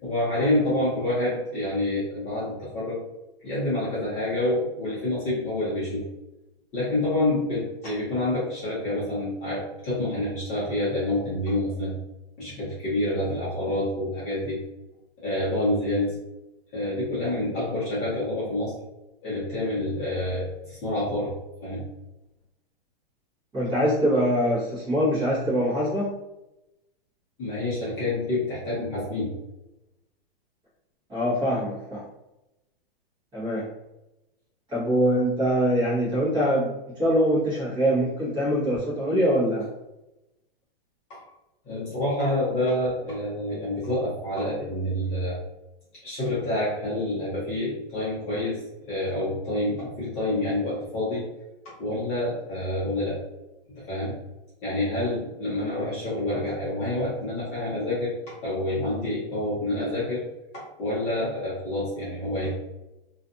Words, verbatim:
هو حاليًا طبعًا كل واحد يعني بعد التخرُّج بيقدّم على كذا حاجة واللي فيه نصيب هو اللي بيشوف. لكن طبعًا بت بيكون عندك شركة مثلًا ع بتطمح إنّك تشتغل فيها زي Mountain View مثلًا، الشركات الكبيرة بتاعة العقارات والحاجات دي، آآ Palm Hills، آآ دي كُلّها من أكبر الشركات يعتبر في مصر اللي بتعمل آآ استثمار عقاري، فاهم؟ وأنت عايز تبقى استثمار مش عايز تبقى محاسبة؟ ما هي الشركات دي بتحتاج محاسبين. آه فاهمك، فاهمك، تمام. طب وأنت يعني طب أنت إن شاء الله وأنت شغال ممكن تعمل دراسات عليا والّا؟ آآ بصراحة ده آآ يعني بيتوقّف على إن ال الشغل بتاعك هل هيبقى فيه time كويس آآ أو time أو free time يعني وقت فاضي والّا آآ والّا لأ، أنت فاهم؟ يعني هل لمّا أنا أروح الشغل وأرجع هيبقى معايا وقت إن أنا فعلًا أذاكر أو هيبقى عندي power إن أنا أذاكر والّا آآ خلاص يعني هواية؟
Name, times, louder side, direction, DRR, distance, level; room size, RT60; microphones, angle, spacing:
voice 1, 0.0-3.0 3.4-6.1 6.7-12.0 12.4-14.6 15.2-16.1 16.7-18.8 19.2-21.8 27.4-29.3 41.1-41.2 41.6-45.4 46.0-48.6 48.9-51.2 51.8-53.2 53.7-54.1 54.6-58.2 58.4-60.2 60.8-62.5, left 1 dB, 20° left, -9 dB, 0.9 m, -27 dB
voice 2, 23.5-26.1 31.1-32.0 33.3-33.7 34.7-39.7, equal, 15° right, -10 dB, 1.0 m, -23 dB
2.5 x 2.5 x 2.5 m, 0.97 s
hypercardioid pair, 165°, 30 cm